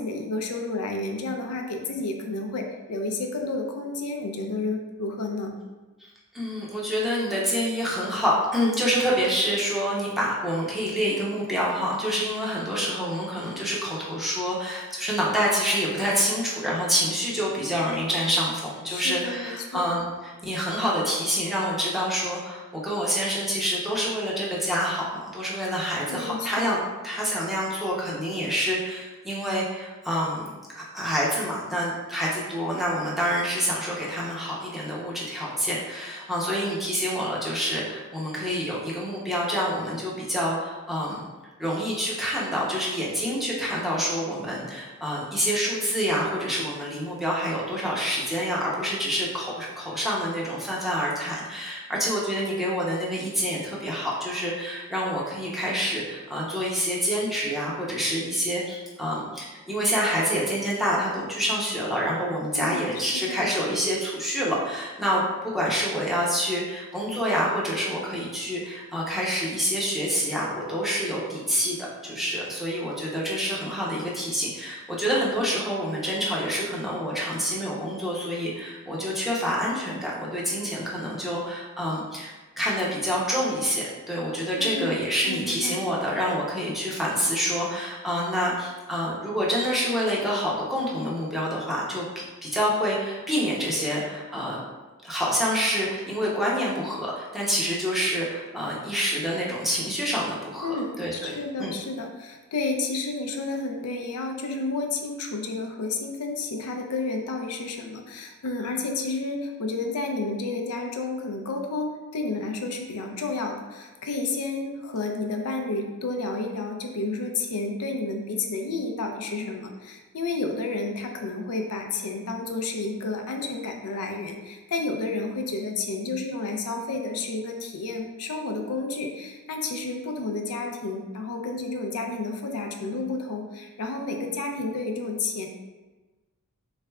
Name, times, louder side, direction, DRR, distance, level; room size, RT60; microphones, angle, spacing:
voice 1, 0.0-5.5 18.9-20.0 26.1-26.7 62.5-63.5 84.6-85.8 100.6-135.5, left 3 dB, 85° left, 3 dB, 0.5 m, -31 dB
voice 2, 6.3-30.5 30.8-41.3 41.6-94.6 95.0-100.7 101.0-101.7, equal, ahead, -6 dB, 0.6 m, -27 dB
3.5 x 3.2 x 2.2 m, 1.2 s
head